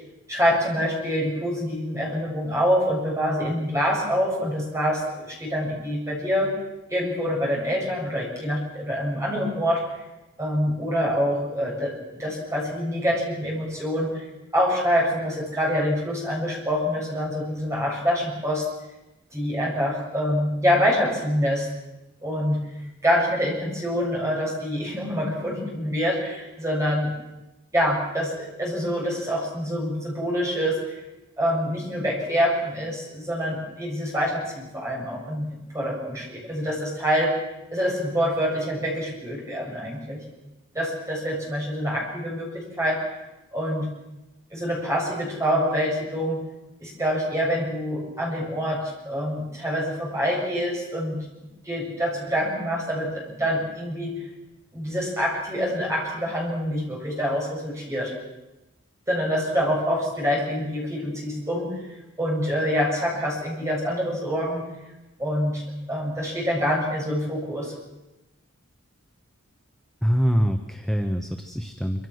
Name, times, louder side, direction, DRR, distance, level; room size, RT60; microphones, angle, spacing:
voice 1, 0.3-6.5 6.9-9.8 10.4-14.3 14.5-18.6 19.3-21.7 22.2-22.6 23.0-27.1 27.7-31.0 31.4-37.3 37.7-40.2 40.7-43.1 43.5-43.9 44.5-46.4 46.8-51.2 51.6-54.2 54.7-58.1 59.1-61.7 62.2-64.7 65.2-65.6 65.9-67.7, equal, 15° right, -2 dB, 7.7 m, -26 dB
voice 2, 70.0-72.1, equal, ahead, 4 dB, 1.1 m, -24 dB
26.0 x 25.0 x 6.5 m, 1.0 s
head